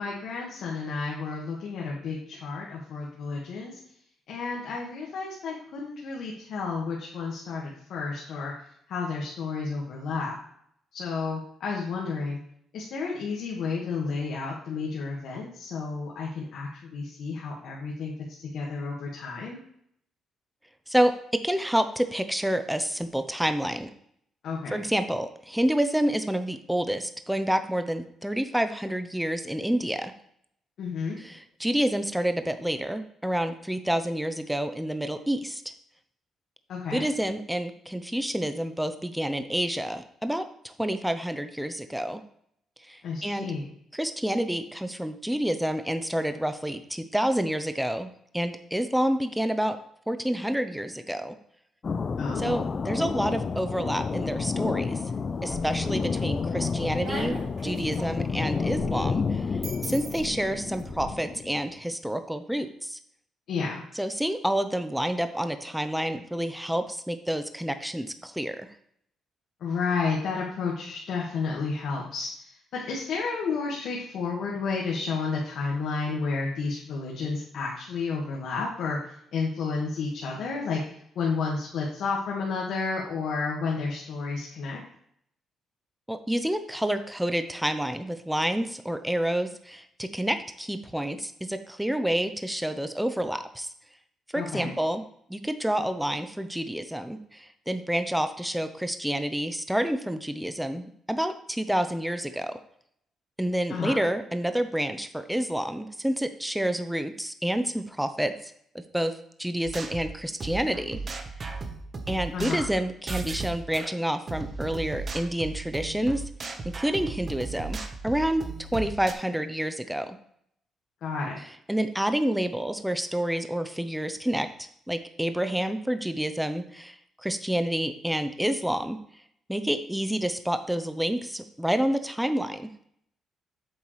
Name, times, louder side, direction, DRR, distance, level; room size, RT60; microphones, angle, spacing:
voice 1, 0.0-3.8 4.3-8.5 8.9-10.3 10.9-12.4 12.7-18.1 18.5-19.6 24.4-24.8 30.8-31.2 36.7-37.1 43.0-43.7 52.2-52.6 63.5-63.8 69.6-72.5 72.9-79.0 79.3-80.8 81.1-84.8 94.3-94.7 103.7-104.0 112.3-112.6 121.0-121.4, left 4 dB, 75° left, -3 dB, 1.6 m, -31 dB
voice 2, 20.9-23.9 24.7-30.1 31.2-35.6 36.9-42.2 42.9-43.5 43.9-49.8 50.1-51.3 52.4-55.0 55.4-59.5 59.8-63.0 64.0-68.7 86.1-93.7 94.3-95.0 95.3-102.5 103.4-108.5 108.9-109.1 109.4-111.0 112.1-116.2 116.6-117.8 118.0-120.2 121.7-127.0 127.2-129.0 129.5-132.7, right 1 dB, 5° right, 9 dB, 0.6 m, -28 dB
sound 1, 51.8-61.7, left 5 dB, 40° left, 0.4 m, -30 dB
sound 2, 55.3-56.0 56.4-61.0, right 2 dB, 55° right, 3.4 m, -40 dB
sound 3, 109.6-113.9 114.3-119.1, right 3 dB, 40° right, 1.0 m, -36 dB
8.1 x 7.2 x 3.2 m, 0.69 s
cardioid pair, 90°, 0 cm